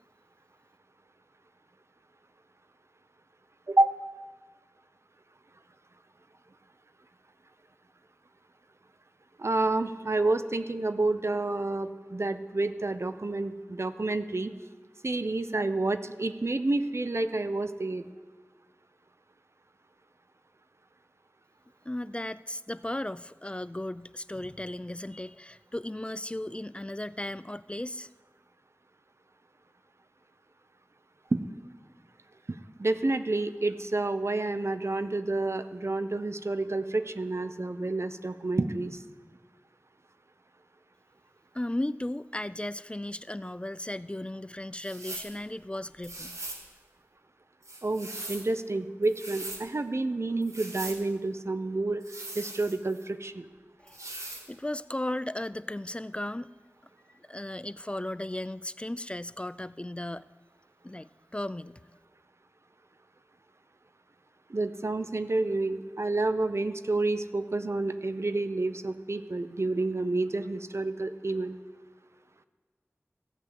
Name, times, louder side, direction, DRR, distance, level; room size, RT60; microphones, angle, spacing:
voice 1, 9.4-14.5 15.0-18.0 31.3-31.4 32.8-39.0 47.8-52.0 52.4-53.5 64.5-71.6, right 2 dB, 65° right, 11 dB, 0.7 m, -29 dB
voice 2, 21.9-28.1 41.5-46.4 53.8-54.1 54.5-56.5 57.1-60.3 60.8-61.8, left 1 dB, 20° left, 17 dB, 0.3 m, -36 dB
sound 1, 44.8-45.3 46.0-46.7 47.6-48.5 49.0-49.6 50.4-51.0 52.0-53.0 53.9-54.5, right 2 dB, 85° right, 1.9 m, -40 dB
15.5 x 8.9 x 7.8 m, 1.4 s
wide cardioid pair, 45°, 5 cm